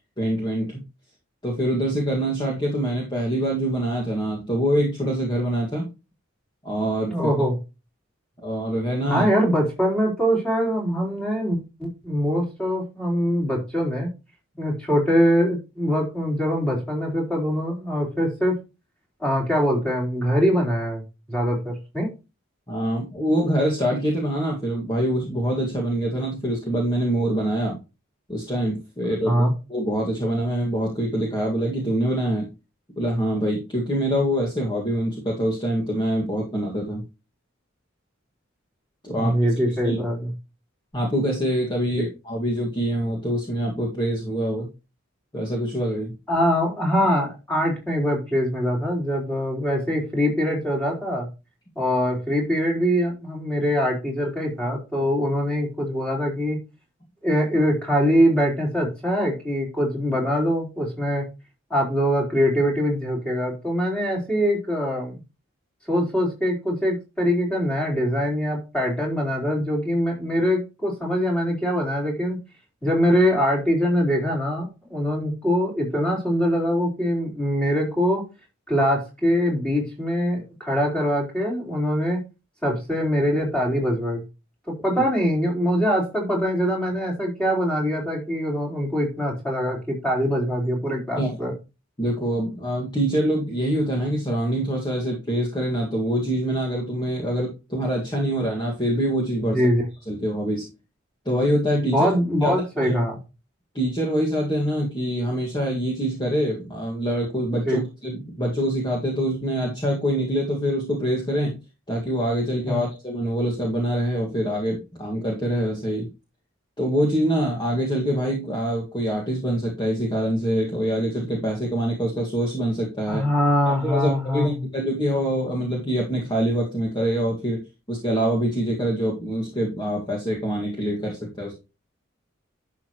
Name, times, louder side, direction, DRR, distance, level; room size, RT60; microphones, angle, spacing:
voice 1, 0.2-0.8 1.4-5.9 6.6-7.3 8.4-9.3 22.7-27.8 28.3-32.5 33.0-37.0 39.0-39.4 39.7-40.0 40.9-44.7 45.3-46.1 91.2-91.3 92.0-99.6 100.1-100.7 101.3-102.1 102.4-103.0 103.7-111.6 111.9-116.1 116.8-123.2 123.7-127.6 127.9-131.6, equal, 20° left, -2 dB, 1.9 m, -25 dB
voice 2, 7.1-7.5 9.1-14.1 14.6-18.5 19.2-21.0 21.3-22.1 29.2-29.5 39.2-40.3 46.3-51.3 51.8-56.6 57.2-61.2 61.7-65.1 65.9-72.4 72.8-78.2 78.7-82.2 82.6-84.2 84.7-91.5 99.5-99.8 101.8-103.2 107.7-107.8 112.7-112.8 123.1-124.6, equal, 5° left, -2 dB, 3.9 m, -23 dB
11.5 x 6.3 x 3.0 m, 0.28 s
head